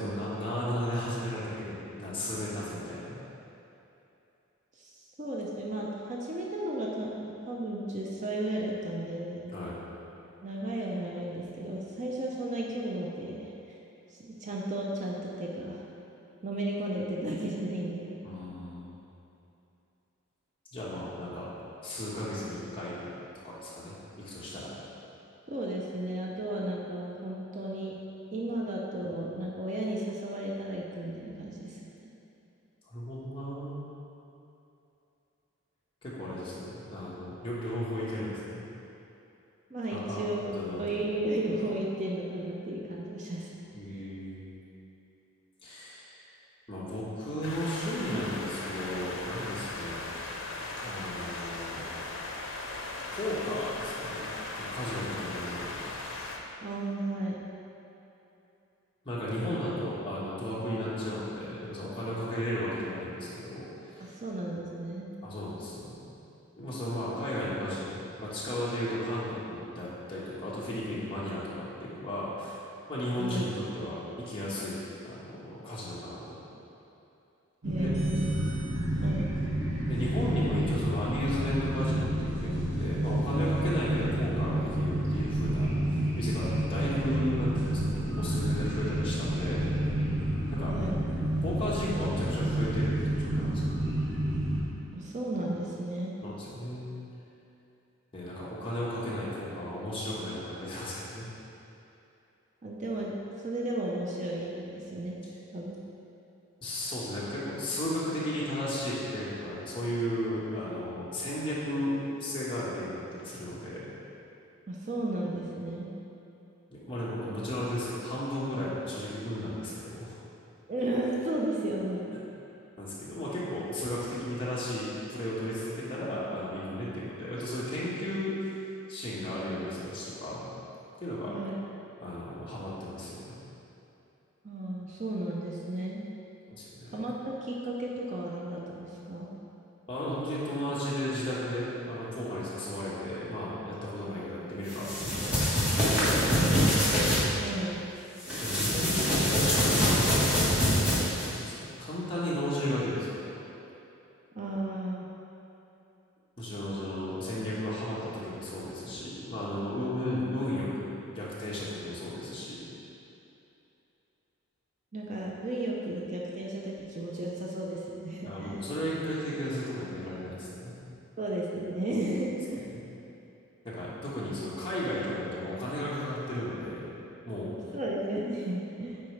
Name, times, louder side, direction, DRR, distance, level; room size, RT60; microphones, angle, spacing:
voice 1, 0.0-3.2 9.5-9.8 18.2-19.0 20.7-21.5 21.8-23.1 23.4-24.7 32.9-33.8 36.0-38.6 39.9-41.0 43.7-44.4 45.6-46.2 46.7-50.0 50.5-51.9 53.1-54.2 54.5-55.8 59.0-64.1 65.2-66.1 66.6-72.6 72.9-76.4 77.8-77.9 79.9-89.7 90.5-90.7 91.4-93.8 96.2-96.9 98.1-101.3 106.6-111.9 112.2-113.9 116.7-120.2 122.8-128.6 128.9-130.4 131.0-131.3 132.0-133.3 136.5-137.0 139.9-145.4 145.8-146.5 148.4-150.8 151.2-153.1 156.4-162.6 168.2-170.8 172.7-172.8 173.6-176.8 177.2-177.6, left 1 dB, 25° left, -8 dB, 1.3 m, -35 dB
voice 2, 5.2-9.6 10.4-13.5 14.1-15.8 16.4-18.2 25.5-27.9 28.3-31.8 39.7-40.4 40.8-43.6 43.9-44.0 56.6-57.5 64.0-65.1 73.2-73.4 77.6-78.3 79.0-79.3 90.6-91.0 94.9-96.2 99.1-99.2 102.6-103.2 103.4-105.2 105.5-105.8 114.7-115.9 120.7-122.2 131.3-131.6 134.4-136.0 136.8-139.3 147.4-147.8 154.3-155.1 164.9-168.6 171.2-172.7 177.7-179.0, right 1 dB, 35° right, -2 dB, 0.5 m, -34 dB
sound 1, 47.4-56.4, left 2 dB, 75° left, 0.7 m, -38 dB
sound 2, 77.6-94.6, right 1 dB, 55° right, 1.4 m, -29 dB
sound 3, 144.7-147.2 148.2-151.4, equal, 5° right, 1.4 m, -25 dB
8.6 x 4.6 x 3.3 m, 2.8 s
head